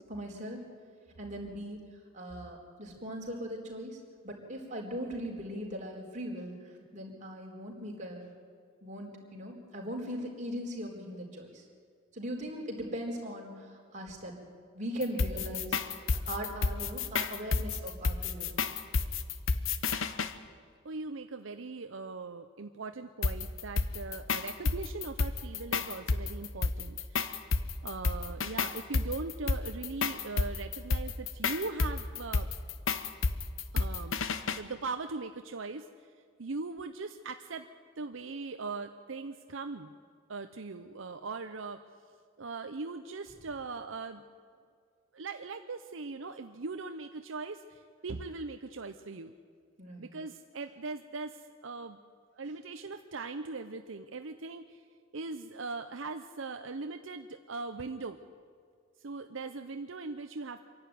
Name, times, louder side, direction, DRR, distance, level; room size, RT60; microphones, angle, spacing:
voice 1, 0.1-0.7 1.2-1.8 2.1-4.0 4.2-6.6 6.9-8.3 8.8-11.6 12.1-14.3 14.7-18.5 49.8-50.1, equal, 40° right, -1 dB, 4.4 m, -39 dB
sound 1, 15.0-20.3 23.2-34.6, left 4 dB, 85° left, 1.1 m, -31 dB
voice 2, 20.8-27.5 27.8-32.5 33.7-34.2 34.5-37.7 38.0-39.9 40.3-41.8 42.4-44.2 45.1-49.3 50.0-52.0 52.4-54.8 55.1-58.2 59.0-60.6, right 3 dB, 75° right, 7 dB, 0.8 m, -40 dB
26.0 x 11.5 x 9.4 m, 2.1 s
head